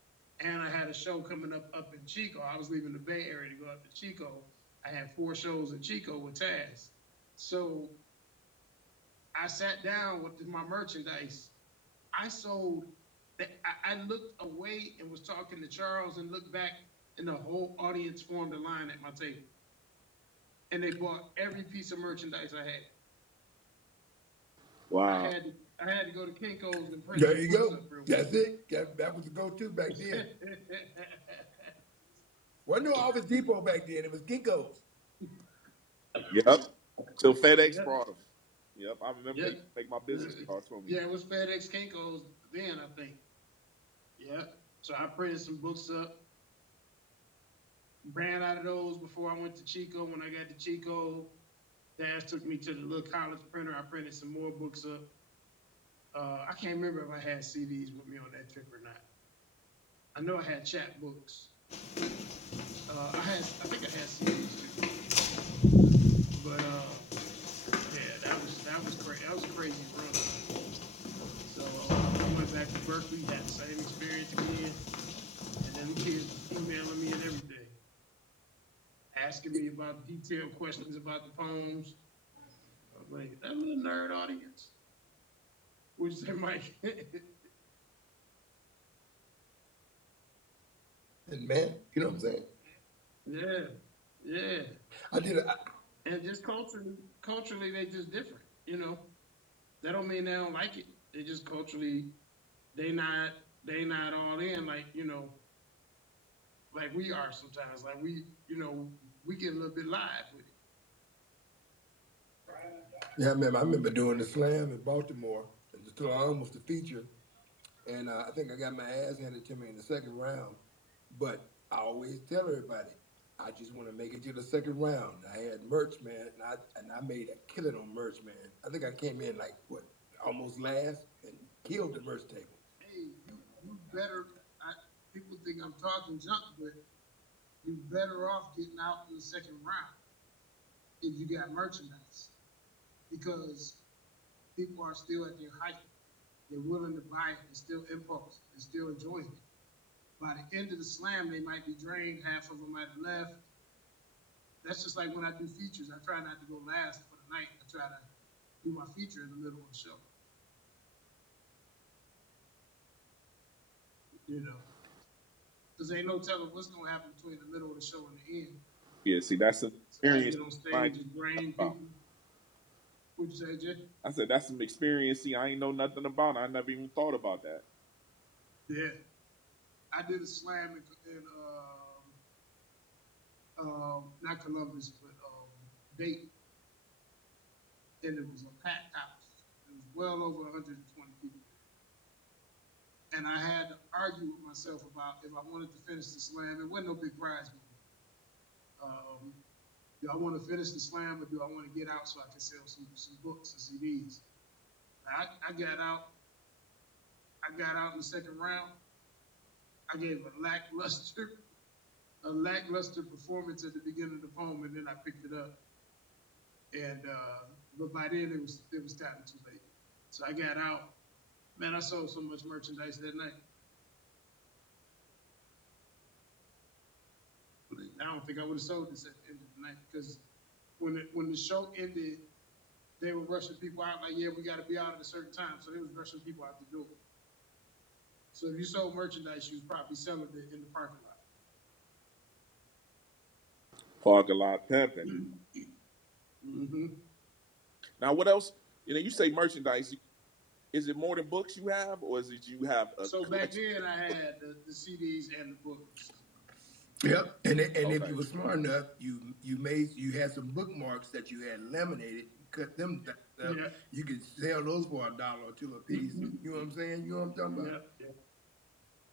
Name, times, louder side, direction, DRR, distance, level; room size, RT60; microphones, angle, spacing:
voice 1, 0.4-4.4 4.8-6.9 7.4-7.9 9.3-11.5 12.1-12.8 13.4-16.7 17.2-19.4 20.7-22.8 25.1-25.5 25.8-27.2 28.0-28.1 29.9-31.7 32.9-33.5 35.2-35.3 36.1-36.5 37.7-37.9 39.3-39.5 40.1-40.5 40.9-43.1 44.2-44.5 44.8-46.1 48.0-51.2 52.0-55.0 56.1-59.0 60.1-61.5 62.9-64.8 66.4-67.2 67.9-70.3 71.5-74.8 75.6-77.7 79.1-81.9 82.9-84.7 86.0-87.2 93.3-93.8 94.2-94.8 96.0-99.0 99.8-100.8 101.1-102.0 102.7-103.3 103.6-105.3 106.7-110.4 132.8-134.3 134.6-134.7 135.1-136.7 137.6-139.9 141.0-142.3 143.1-143.7 144.6-145.8 146.5-148.2 148.5-149.3 150.2-153.3 154.6-157.0 157.3-158.0 158.6-160.0 164.3-164.6 165.8-168.5 170.1-171.9 173.2-173.8 178.7-178.9 179.9-182.0 183.6-185.5 185.9-186.2 188.0-189.1 189.7-191.3 193.1-193.7 193.9-197.6 198.8-199.3 200.0-204.2 205.0-206.0 207.4-208.7 209.9-211.3 212.2-215.5 216.7-219.6 220.1-220.8 221.6-223.3 227.7-230.2 230.8-232.2 233.0-236.9 238.3-241.1 245.0-245.3 245.5-245.7 246.4-246.9 253.0-256.1 263.4-263.7 265.9-266.7 267.5-268.1, right 2 dB, 85° right, 4 dB, 2.7 m, -39 dB
voice 2, 24.9-25.3 36.3-36.6 37.2-38.0 38.8-39.5 39.9-40.2 40.5-40.9 169.1-169.7 170.0-170.3 170.7-170.9 171.6-171.7 174.0-177.6 244.0-245.1 248.0-248.5 248.9-250.0 250.7-253.1 257.8-258.1, right 2 dB, 20° right, 15 dB, 0.6 m, -29 dB
voice 3, 27.1-27.8 28.1-30.2 32.7-34.7 82.4-82.5 91.3-92.8 94.9-95.8 112.5-115.4 115.7-117.0 117.9-120.5 121.1-121.4 121.7-122.9 123.4-129.8 130.1-131.0 131.2-131.4 131.6-132.5 257.0-262.2 262.5-263.5 263.9-266.1 266.4-267.7, right 2 dB, 50° right, 4 dB, 2.2 m, -34 dB
sound 1, 61.7-77.4, left 2 dB, 30° left, 0.7 m, -33 dB
20.0 x 17.5 x 2.7 m, 0.33 s
head